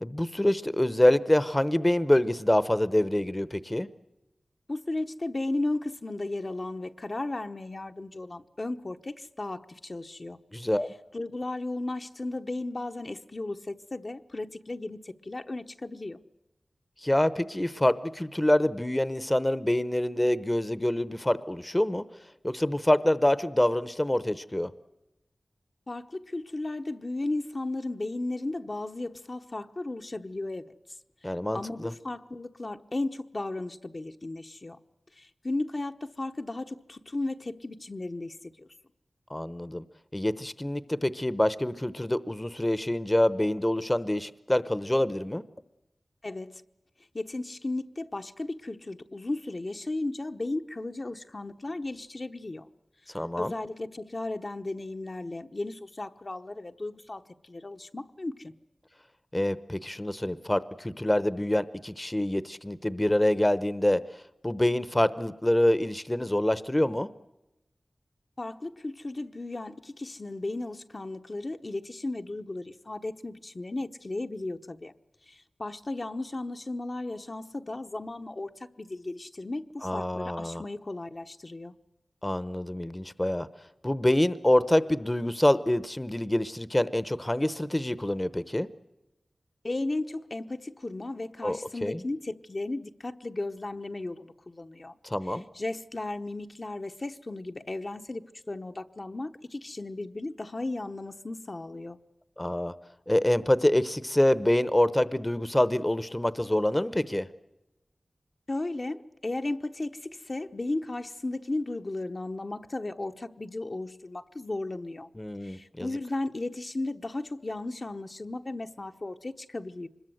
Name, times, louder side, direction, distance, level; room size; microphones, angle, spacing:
voice 1, 0.0-3.9 10.5-10.9 17.0-22.0 22.4-24.7 31.2-31.9 39.3-39.8 40.1-45.4 53.1-53.5 59.3-64.0 64.4-67.1 79.8-80.6 82.2-83.5 83.8-88.7 91.4-92.0 95.0-95.5 102.4-102.7 103.1-107.3 115.2-115.9, left 1 dB, 20° left, 0.9 m, -26 dB
voice 2, 4.7-10.4 11.1-16.2 25.9-30.7 31.2-34.8 35.2-38.7 46.2-46.6 47.1-52.7 53.1-58.5 68.4-75.0 75.3-81.7 89.6-94.9 95.3-102.0 108.5-115.1 115.4-119.9, left 2 dB, 50° left, 1.0 m, -35 dB
25.0 x 21.5 x 7.9 m
cardioid pair, 40°, 0 cm